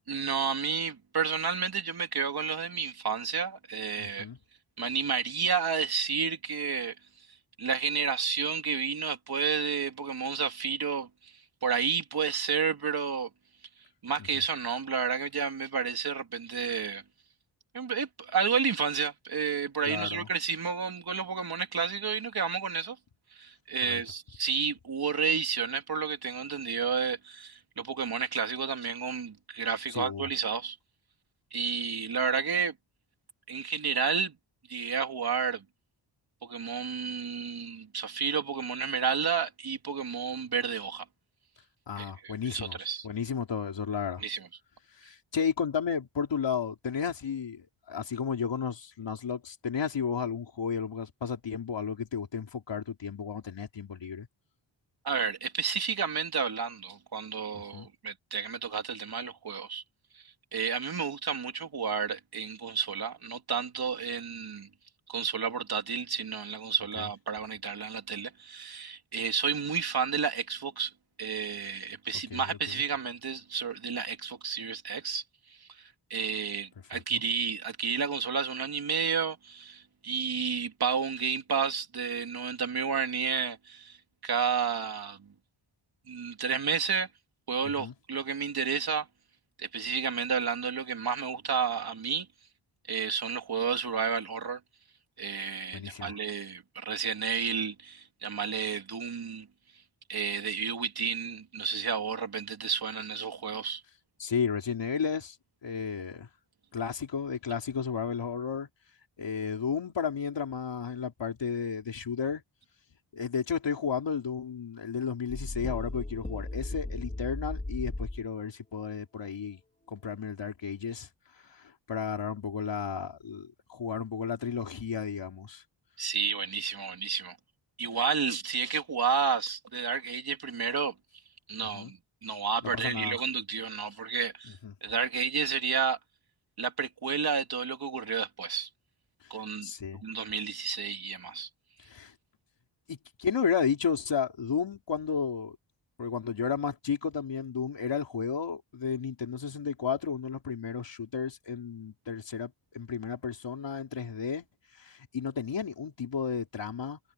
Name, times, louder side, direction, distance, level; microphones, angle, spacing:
voice 1, 0.1-4.3 4.8-6.9 7.6-11.3 11.6-13.3 14.0-17.0 17.7-23.0 23.3-30.8 31.5-32.7 33.5-34.3 34.7-35.6 36.4-41.0 42.0-43.1 44.2-44.5 55.0-59.8 60.5-64.7 65.1-70.9 71.2-75.2 75.6-84.0 84.2-85.2 86.1-87.1 87.5-89.1 89.6-92.3 92.9-94.6 95.2-99.5 100.1-103.8 126.0-127.4 127.8-130.9 131.5-136.0 136.6-138.7 139.3-139.7 140.0-141.5, right 6 dB, 50° right, 2.9 m, -31 dB
voice 2, 4.0-4.4 14.3-14.4 19.8-20.3 23.8-24.0 29.9-30.3 41.9-42.8 43.0-44.2 44.9-54.3 57.5-57.9 67.0-67.1 72.3-72.8 76.9-77.2 87.8-87.9 95.7-96.2 104.2-105.4 105.6-106.3 106.7-108.7 109.2-112.4 113.1-119.6 119.9-121.1 121.3-125.6 131.7-131.9 132.6-133.2 134.6-134.7 139.6-140.0 141.8-142.1 142.9-145.6 146.0-154.5 154.7-157.0, left 6 dB, 65° left, 4.0 m, -33 dB
sound 1, 115.3-118.3, left 2 dB, 15° left, 4.5 m, -36 dB
wide cardioid pair, 155°, 46 cm